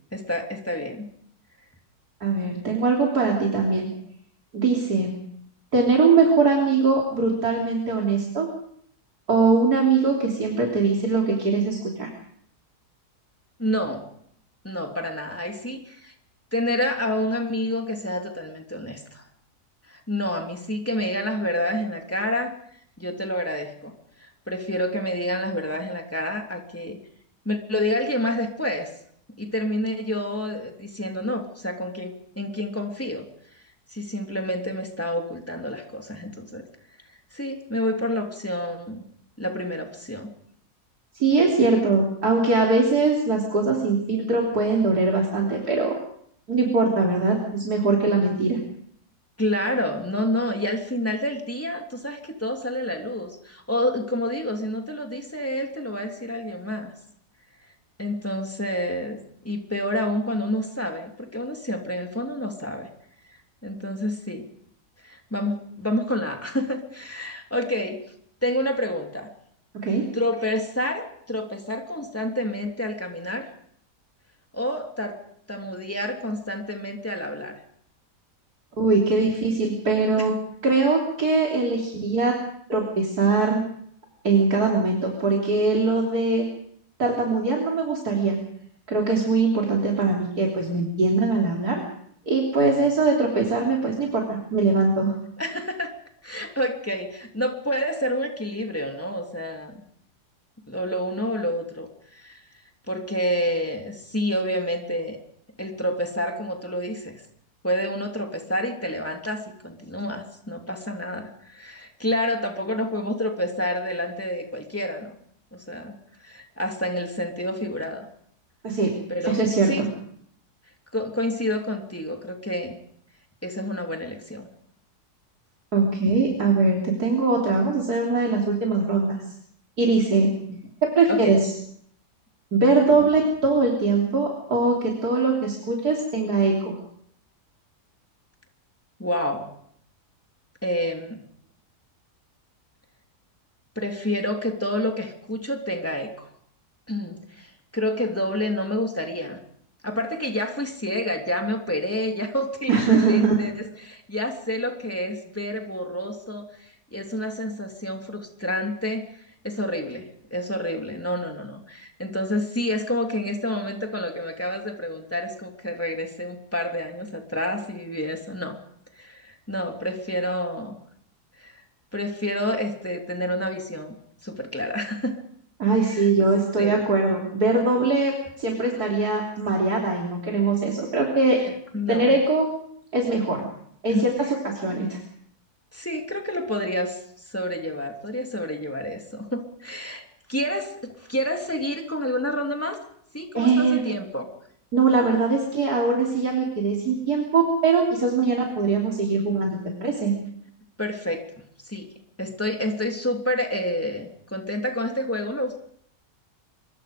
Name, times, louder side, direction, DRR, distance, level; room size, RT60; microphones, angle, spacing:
voice 1, 0.1-1.1 13.6-14.0 14.6-16.1 16.5-19.2 19.9-22.5 23.0-23.9 24.2-27.0 27.4-28.9 29.4-33.2 33.9-36.7 37.3-39.0 39.4-40.3 49.4-56.9 58.0-59.2 59.4-62.9 63.6-64.5 65.0-68.0 68.4-69.3 70.1-73.5 74.5-75.2 75.5-77.6 80.2-80.3 95.4-95.9 96.2-99.7 100.7-102.4 102.9-105.2 105.6-107.2 107.6-115.2 115.5-116.0 116.2-118.1 119.1-119.9 120.9-122.8 123.4-124.5 130.5-130.6 131.1-131.4 139.0-139.5 140.6-141.2 143.7-146.3 146.9-149.4 149.8-153.5 153.8-156.5 156.9-159.0 159.4-168.6 169.0-170.8 171.4-171.5 171.9-173.9 174.2-175.2 175.8-176.1 176.5-176.9 181.7-182.2 183.9-184.1 185.7-187.0 187.3-190.0 190.3-192.8 193.1-194.3 200.8-201.9 202.2-205.6, left 1 dB, 10° left, 2 dB, 3.0 m, -28 dB
voice 2, 2.2-3.9 4.5-5.1 5.7-8.5 9.3-12.1 41.1-46.0 46.5-48.6 69.7-70.1 78.8-80.3 80.6-82.4 82.7-83.6 84.2-86.5 87.0-88.4 88.9-91.8 92.3-95.1 118.6-118.9 119.3-119.9 125.7-129.2 129.8-130.3 130.8-131.5 132.5-136.8 152.7-153.4 175.6-181.4 181.9-182.5 182.9-183.5 183.8-185.0 193.4-193.8 194.7-200.1, right 3 dB, 65° right, -1 dB, 3.8 m, -21 dB
25.0 x 22.5 x 5.2 m, 0.66 s
omnidirectional pair, 1.7 m